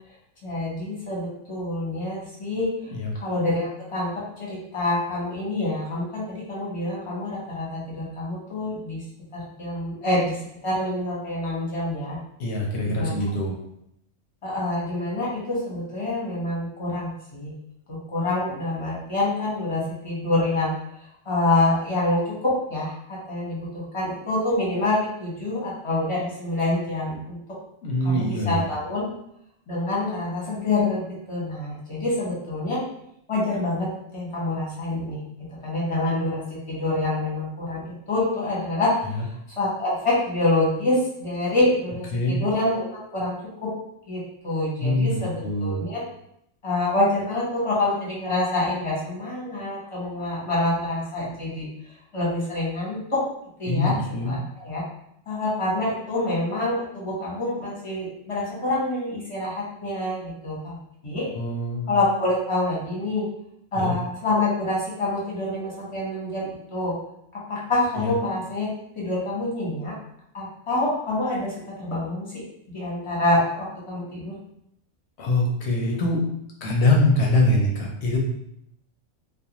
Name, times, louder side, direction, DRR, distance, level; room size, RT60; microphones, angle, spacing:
voice 1, 0.4-2.7 3.1-9.0 9.3-12.2 12.9-13.1 14.4-17.5 17.9-20.8 21.3-27.4 28.0-29.1 29.7-32.8 33.3-39.2 39.6-43.8 44.1-46.0 46.6-51.7 52.1-53.2 53.6-53.9 54.2-54.8 55.3-60.8 61.0-61.3 61.9-63.3 63.7-66.9 67.3-68.7 69.0-70.0 70.3-72.4 72.7-74.4, left 2 dB, 30° left, -6 dB, 0.8 m, -26 dB
voice 2, 12.4-13.6 27.8-28.6 42.1-42.4 44.8-45.8 53.7-54.4 61.3-61.9 63.8-63.9 68.0-68.1 75.2-76.3 76.6-78.2, left 1 dB, 65° left, -1 dB, 0.8 m, -23 dB
2.4 x 2.1 x 2.9 m, 0.75 s
omnidirectional pair, 1.3 m